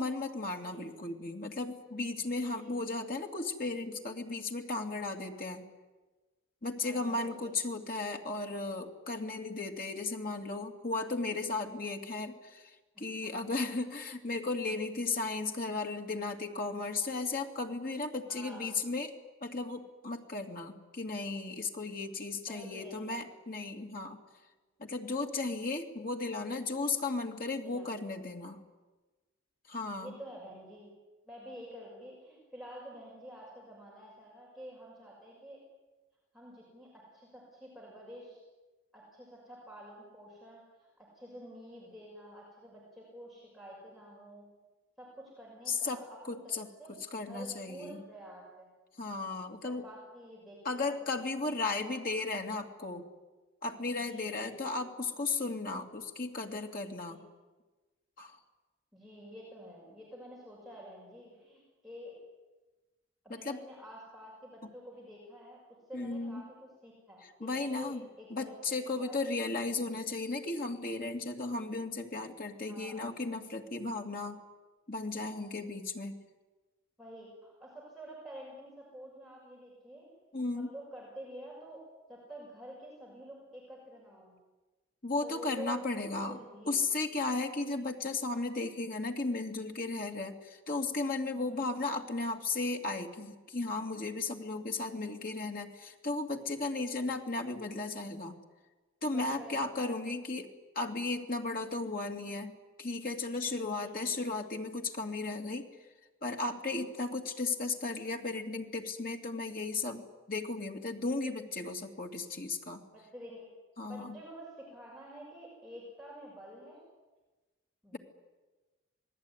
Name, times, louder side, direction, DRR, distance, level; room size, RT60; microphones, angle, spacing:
voice 1, 0.0-5.6 6.6-19.1 19.4-24.2 24.8-28.6 29.7-30.2 45.7-48.0 49.0-49.9 50.6-53.1 53.6-57.2 58.2-58.4 63.3-63.6 64.6-64.7 65.9-66.4 67.4-68.0 68.3-74.4 74.9-76.2 80.3-80.7 85.0-86.4 86.7-98.3 99.0-100.5 100.8-105.7 106.2-112.8 113.8-114.2, left 3 dB, 45° left, 2 dB, 2.5 m, -35 dB
voice 2, 2.4-2.7 6.8-7.5 12.9-13.3 18.3-18.7 22.5-23.2 27.6-27.9 29.7-30.9 31.2-35.6 36.3-38.4 38.9-44.5 45.0-47.0 47.2-48.7 49.6-51.0 51.4-52.0 54.0-54.7 57.1-57.2 58.9-62.2 63.2-65.6 65.9-68.6 69.0-69.1 72.7-73.0 77.0-80.1 80.5-81.8 82.1-84.3 85.2-86.8 91.4-91.7 99.1-99.9 103.7-104.3 112.9-113.4 113.9-116.8 117.8-118.0, equal, ahead, -5 dB, 6.3 m, -49 dB
28.0 x 19.5 x 9.8 m, 1.2 s
head